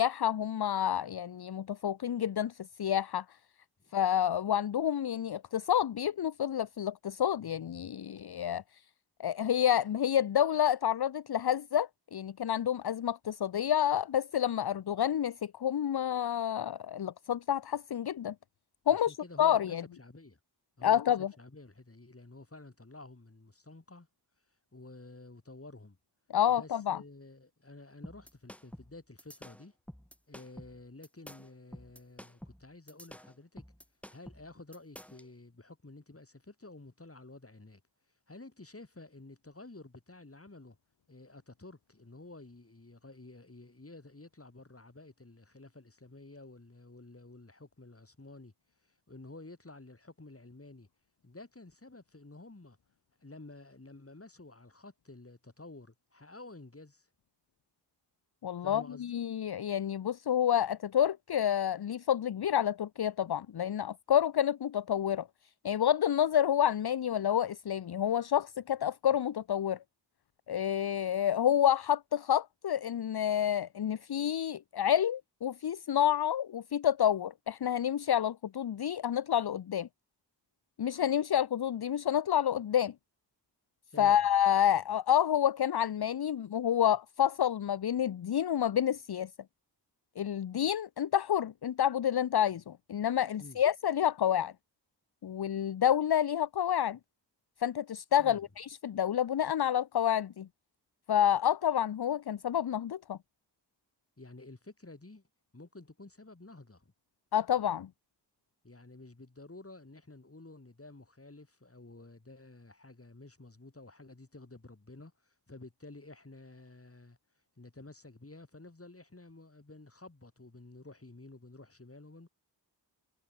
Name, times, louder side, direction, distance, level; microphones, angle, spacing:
voice 1, 0.0-3.2 3.9-8.8 9.2-18.3 18.9-19.8 20.8-21.3 26.3-27.0 58.4-65.3 65.6-69.8 70.5-79.9 80.8-82.9 84.0-89.3 90.2-94.5 95.2-97.0 97.6-100.5 101.1-103.2 107.3-107.9, left 10 dB, 65° left, 0.6 m, -29 dB
voice 2, 18.9-20.4 20.8-24.1 24.7-26.0 26.5-29.8 30.3-33.6 34.1-37.8 38.3-40.8 41.1-48.5 48.8-50.9 51.2-52.8 53.2-57.1 58.6-59.2 83.9-84.2 93.4-93.6 98.2-98.4 104.2-105.2 105.5-106.9 108.6-117.2 117.6-122.3, left 2 dB, 30° left, 4.5 m, -51 dB
sound 1, 28.0-35.3, equal, 5° left, 2.2 m, -49 dB
wide cardioid pair, 80°, 43 cm